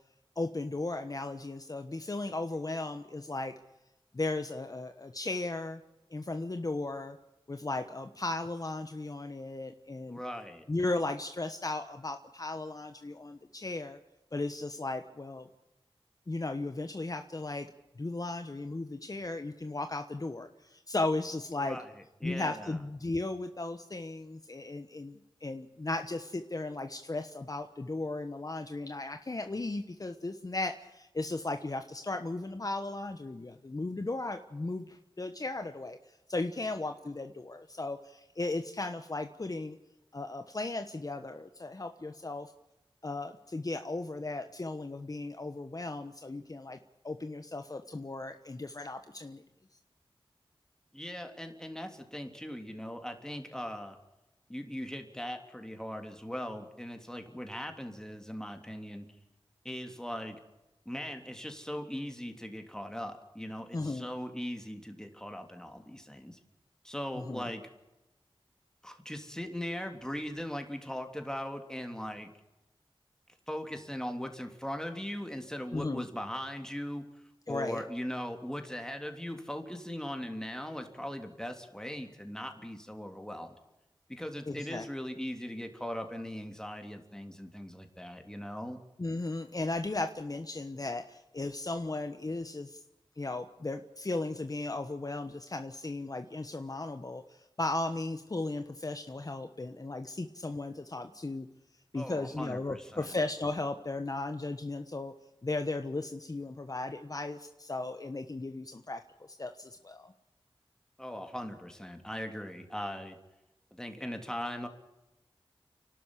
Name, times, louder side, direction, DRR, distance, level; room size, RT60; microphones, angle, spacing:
voice 1, 0.4-3.5 4.1-5.8 6.1-7.2 7.5-10.2 10.7-14.0 14.3-15.5 16.3-21.8 22.2-39.8 40.1-42.5 43.0-46.8 47.0-49.4 63.7-64.1 67.1-67.5 75.7-76.1 77.5-77.8 84.5-84.9 89.0-92.8 93.2-101.5 101.9-105.1 105.4-109.0 109.3-110.1, left 2 dB, 40° left, 7 dB, 1.2 m, -36 dB
voice 2, 10.1-10.6 21.6-21.9 22.2-22.8 50.9-54.0 54.5-59.1 59.6-60.4 60.8-66.4 66.8-67.7 68.8-72.3 73.5-77.1 77.5-83.5 84.1-88.8 101.9-103.2 111.0-113.2 113.7-114.7, equal, 5° left, 5 dB, 3.3 m, -39 dB
30.0 x 12.5 x 9.9 m, 0.98 s
wide cardioid pair, 80°, 10 cm